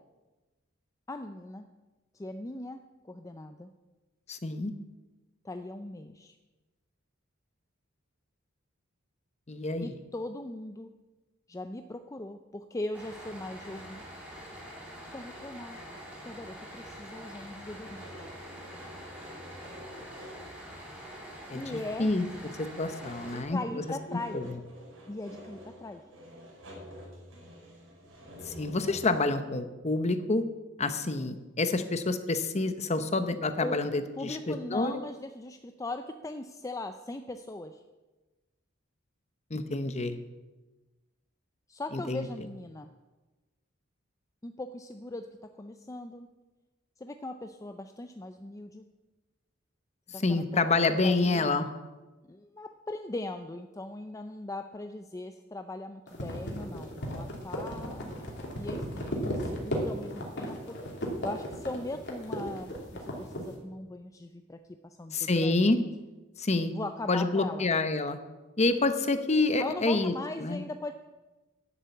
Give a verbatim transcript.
A menina, que é minha coordenada, sim, tá ali há um mês. E aí? E todo mundo já me procurou, porque eu já sei mais de ouvir, para reclamar que a garota precisa usar um desodorante. É difícil essa situação, né? Cair pra trás. E é de cair pra trás. Se vocês trabalham com o público, assim, essas pessoas precisam, são só de, ela trabalhando dentro de Público não, escritório? mas dentro de um escritório que tem, sei lá, cem pessoas. Entendi, Só que eu vejo a entendi. menina um pouco insegura do que tá começando. Você vê que é uma pessoa bastante mais humilde, daquela Sim, que trabalha bem trabalharia ela? aprendendo, então ainda não dá pra dizer se trabalha muito bem ou não. Ela tá meio insegura ao mesmo tempo. Eu acho que se eu meto uma você precisa tomar um banho antes de vir pra aqui passar um desodorante, Sim, vou sim, pode acabar com ela. bloquear ela. E aí pode ser que Ela não é é volta isso, mais e né? ainda pode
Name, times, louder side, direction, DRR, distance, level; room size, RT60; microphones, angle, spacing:
voice 1, 1.1-1.7 2.1-2.8 3.1-3.7 5.4-6.3 9.8-10.9 11.5-14.0 15.1-15.8 16.3-18.0 21.5-22.1 23.3-24.4 25.1-26.0 33.6-33.8 34.1-37.8 41.7-42.9 44.4-45.3 45.6-46.3 47.0-48.8 50.1-50.6 51.0-51.5 52.3-58.2 58.6-60.8 61.2-64.6 64.8-65.6 66.7-67.7 69.6-70.9, left 2 dB, 15° left, 7 dB, 0.5 m, -39 dB
voice 2, 4.3-4.7 9.5-9.9 21.5-21.6 22.0-22.3 22.8-23.8 24.1-24.6 28.5-30.4 30.8-35.0 39.5-40.2 41.9-42.3 50.1-51.7 65.1-65.8 66.4-66.7 67.1-68.2 68.6-70.1 70.4-70.6, left 3 dB, 35° left, 10 dB, 0.9 m, -28 dB
sound 1, 12.9-23.4, equal, 10° right, 3.9 m, -45 dB
sound 2, 17.8-20.6 20.9-21.0 21.4-22.2 22.4-28.9, equal, 80° right, 4.9 m, -49 dB
sound 3, 56.1-63.5, equal, 60° left, 2.8 m, -35 dB
11.0 x 7.4 x 8.4 m, 1.2 s
head